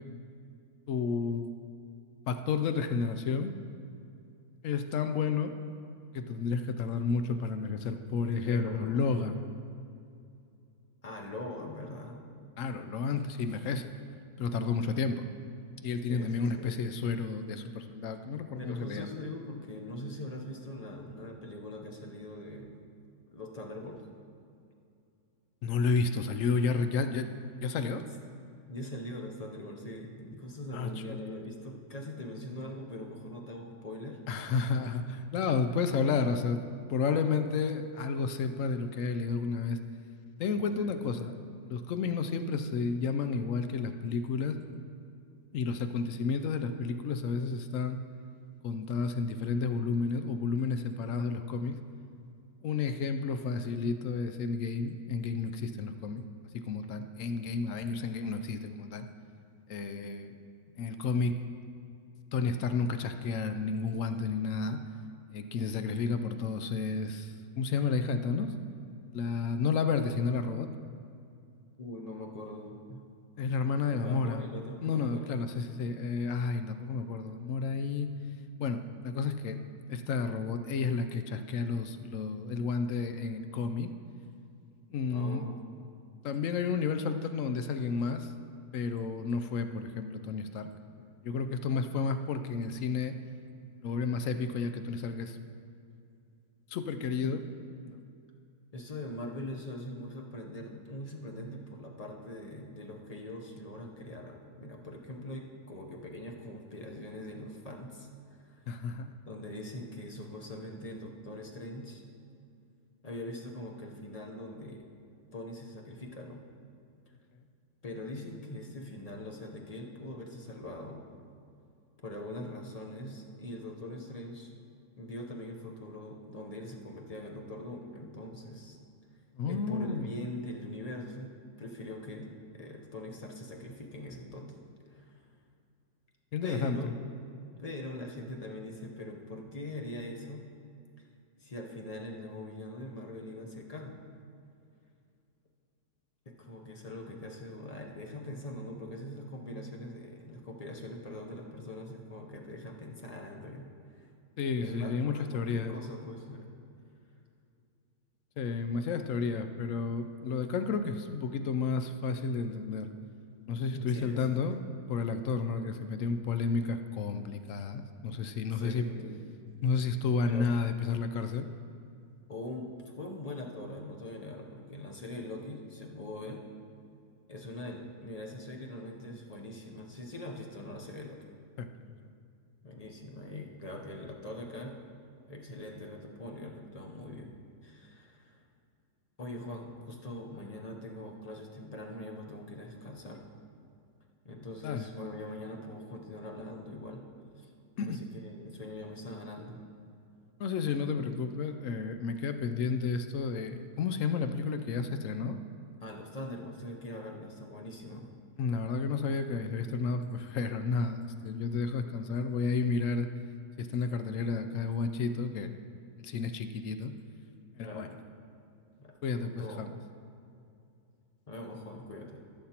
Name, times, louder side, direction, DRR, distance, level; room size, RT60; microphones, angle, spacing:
voice 1, 0.9-1.5 2.3-3.5 4.6-5.5 6.1-9.4 12.6-13.9 14.4-15.3 15.8-19.1 25.6-27.3 27.6-28.0 30.7-31.2 34.3-36.6 36.9-39.8 40.4-41.4 41.6-44.6 45.5-48.0 48.6-51.8 52.6-56.2 56.5-59.1 59.7-60.3 60.8-61.4 62.3-64.8 65.3-68.5 69.1-70.7 73.4-74.5 74.7-78.1 78.6-79.6 79.9-83.9 84.9-85.5 86.2-88.3 88.7-90.7 91.2-93.1 93.8-95.4 96.7-97.4 97.8-98.0 108.7-109.2 129.3-130.1 136.3-136.9 154.4-155.7 158.4-162.9 163.5-164.6 164.9-168.9 169.6-171.5 181.6-182.1 194.6-194.8 197.8-198.0 200.4-205.4 208.4-213.1 213.6-215.5 216.0-216.9 217.5-217.9 219.0-219.8, left 5 dB, 70° left, 8 dB, 0.8 m, -31 dB
voice 2, 8.4-9.3 11.0-12.2 16.1-16.7 18.6-22.8 23.3-24.0 28.7-34.2 34.5-34.6 40.6-41.0 71.8-73.0 73.9-75.3 85.1-85.5 85.8-86.1 97.2-97.4 98.7-108.6 109.2-112.0 113.0-114.8 115.3-116.4 117.8-121.0 122.0-124.5 125.0-128.8 129.5-131.3 131.6-134.6 134.9-135.2 136.4-136.9 137.6-140.4 141.4-144.0 146.3-154.1 154.6-156.5 163.7-164.4 168.5-169.2 170.2-170.5 172.3-172.7 173.0-176.4 177.3-181.3 182.6-184.8 185.3-187.3 187.6-188.4 189.2-193.2 194.2-197.0 197.4-197.5 197.8-199.6 205.8-208.1 217.6-218.0 218.8-219.7 221.3-222.2, left 1 dB, 35° left, 1 dB, 0.6 m, -42 dB
15.0 x 7.8 x 2.9 m, 2.5 s
omnidirectional pair, 1.6 m